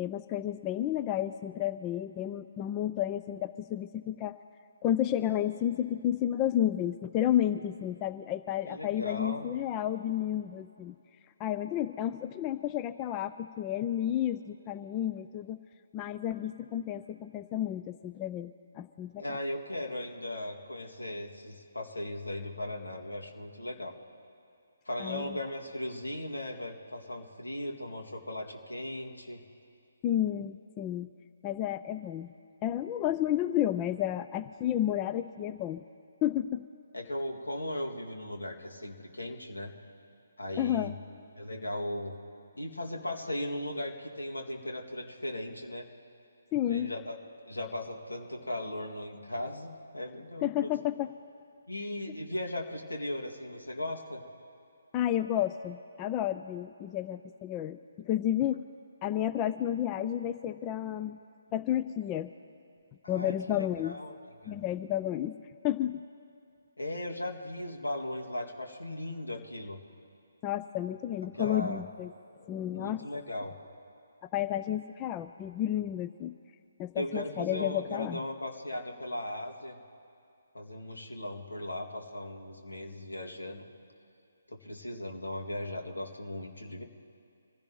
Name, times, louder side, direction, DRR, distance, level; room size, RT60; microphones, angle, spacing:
voice 1, 0.0-4.3 4.8-10.9 11.4-15.6 15.9-19.2 25.0-25.4 30.0-31.1 31.4-32.3 32.6-35.8 36.2-36.6 40.6-40.9 46.5-46.9 50.4-51.1 54.9-58.6 59.0-61.2 61.5-62.3 63.1-64.0 64.5-65.4 65.6-66.1 70.4-72.1 72.4-73.1 74.3-76.3 76.8-78.2, left 11 dB, 20° left, 11 dB, 0.3 m, -31 dB
voice 2, 8.7-9.5 19.2-23.9 24.9-29.4 36.9-39.7 40.4-41.0 41.4-42.1 42.6-45.8 46.7-47.1 47.5-50.7 51.7-54.2 63.0-64.1 64.4-64.5 66.8-69.8 71.3-71.8 72.7-73.5 77.0-79.8 80.5-83.7 84.5-86.8, left 1 dB, 75° left, 1 dB, 2.2 m, -37 dB
25.5 x 16.0 x 3.1 m, 2.4 s
figure-of-eight pair, 140°, 0 cm